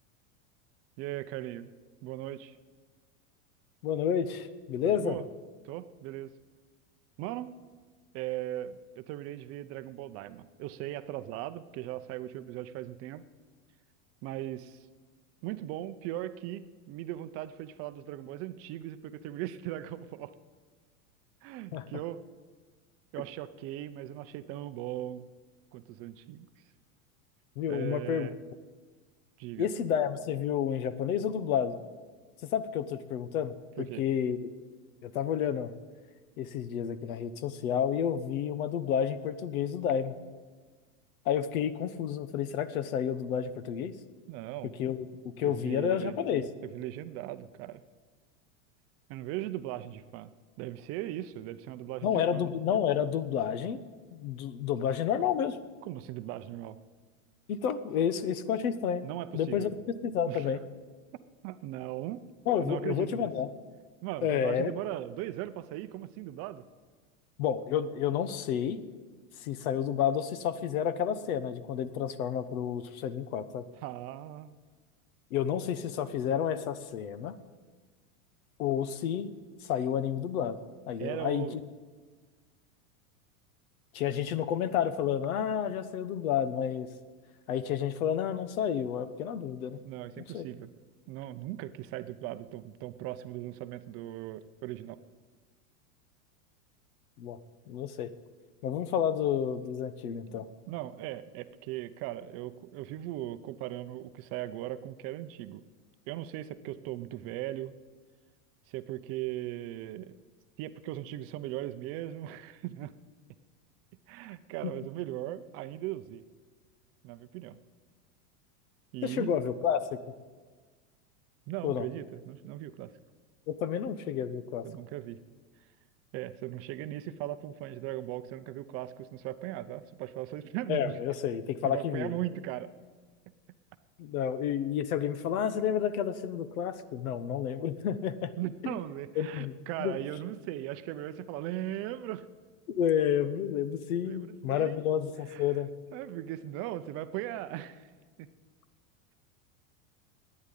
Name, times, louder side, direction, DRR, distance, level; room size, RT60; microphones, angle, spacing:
voice 1, 1.0-1.7 2.0-2.6 4.8-5.3 5.6-6.3 7.2-7.5 8.1-13.2 14.2-14.9 15.4-20.3 21.4-22.2 23.1-25.3 25.7-26.5 27.7-28.4 29.4-29.7 33.8-34.0 44.3-44.9 45.4-46.2 46.6-47.8 49.1-50.3 50.6-52.4 55.8-56.8 59.0-59.7 60.3-60.5 61.1-62.3 62.6-63.3 64.0-66.7 73.8-74.6 81.0-81.6 89.8-90.7 91.1-95.0 100.3-105.6 106.1-107.7 108.7-110.1 110.6-112.9 114.1-116.2 117.0-117.6 118.9-119.3 121.5-122.9 124.6-125.2 126.1-131.0 131.6-132.7 138.4-142.3 144.0-144.8 145.3-145.6 145.9-147.9 148.2-148.3, right 14 dB, 35° right, 12 dB, 0.6 m, -38 dB
voice 2, 3.8-5.2 21.7-21.8 27.6-28.3 29.6-31.8 32.4-34.4 35.0-35.7 36.4-40.1 41.2-43.9 44.8-45.1 45.4-46.5 52.0-53.8 54.1-55.6 57.5-59.0 59.3-59.7 60.0-60.6 62.5-63.5 64.2-64.7 67.4-68.8 69.4-73.6 75.3-77.3 78.6-79.3 79.6-80.6 80.9-81.5 83.9-86.9 87.5-89.8 90.2-90.4 97.2-97.4 97.7-98.1 98.6-100.5 119.0-119.9 121.6-121.9 123.5-124.6 130.7-132.1 134.0-138.3 138.6-138.8 139.2-139.5 139.8-139.9 142.7-145.7, left 9 dB, 75° left, 13 dB, 1.1 m, -30 dB
12.0 x 9.8 x 9.8 m, 1.4 s
supercardioid pair, 150°, 42 cm